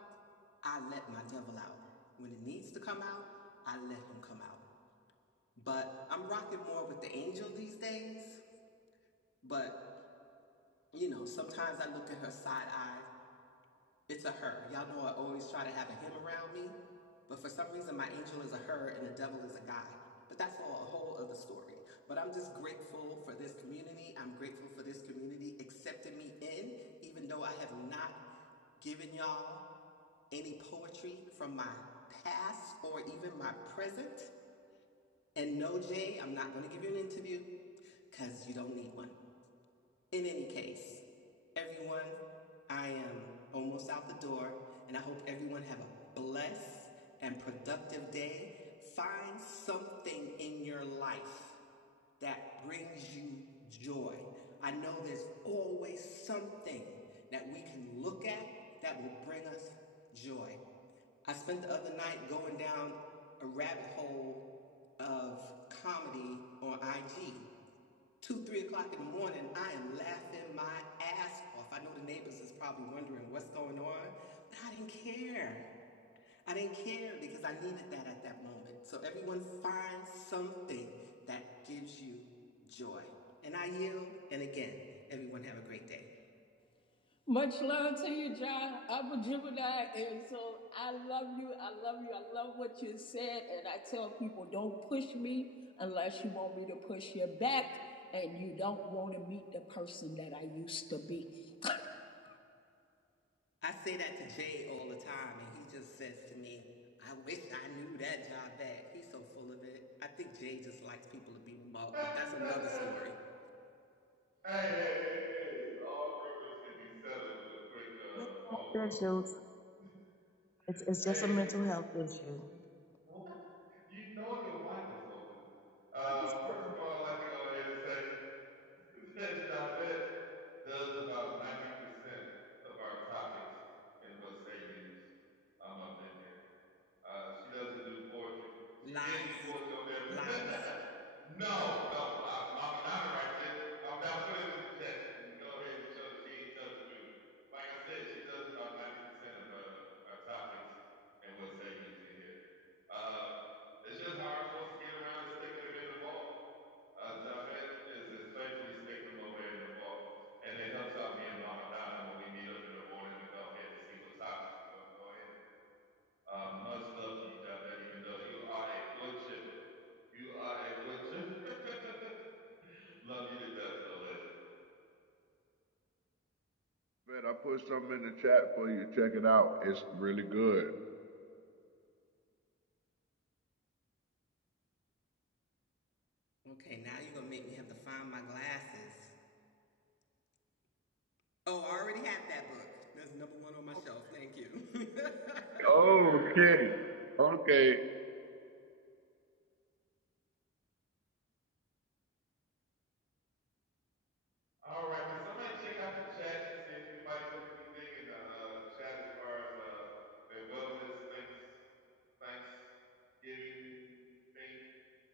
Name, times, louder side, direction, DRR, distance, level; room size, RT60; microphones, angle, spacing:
voice 1, 0.6-1.8 2.2-3.2 3.6-4.6 5.7-8.4 9.4-9.8 10.9-13.1 14.1-16.8 17.3-20.0 20.3-28.1 28.8-29.6 30.3-31.8 32.1-34.3 35.4-37.5 37.8-39.1 40.1-41.0 41.6-42.2 42.7-44.6 44.9-46.8 47.2-51.6 52.2-57.0 57.3-58.5 58.8-59.7 60.1-60.6 61.2-63.0 63.4-64.4 65.0-67.5 68.2-75.6 76.3-82.3 82.6-83.1 83.4-84.8 85.1-86.1 103.6-106.7 107.0-113.1 138.8-139.3 140.1-140.5 186.4-189.1 191.5-192.7 192.9-195.6, left 3 dB, 65° left, 4 dB, 2.2 m, -43 dB
voice 2, 87.3-95.5 95.8-97.7 98.1-101.9 102.2-102.4, left 2 dB, 30° left, 7 dB, 1.5 m, -39 dB
voice 3, 112.4-112.9 114.4-119.0 119.8-119.9 120.6-121.4 123.1-123.2 123.7-125.4 125.9-128.1 128.9-130.0 130.6-132.2 132.6-133.4 134.0-134.9 135.6-136.4 137.0-138.5 138.8-140.7 141.0-143.5 143.8-147.0 147.5-148.9 149.2-150.6 151.2-152.4 152.9-153.3 153.8-156.3 156.9-160.0 160.4-164.3 164.6-165.6 166.3-169.6 170.1-172.1 172.6-174.2 195.6-196.8 204.6-209.9 210.3-211.3 212.2-212.4 213.2-214.0 214.3-214.6, equal, 50° right, -5 dB, 7.2 m, -43 dB
voice 4, 118.2-119.2 120.8-122.5 126.0-126.3, left 1 dB, 15° left, 8 dB, 0.7 m, -37 dB
voice 5, 177.1-180.7 195.6-196.7 197.2-197.8, right 4 dB, 90° right, 12 dB, 1.0 m, -28 dB
28.0 x 20.5 x 8.4 m, 2.5 s
head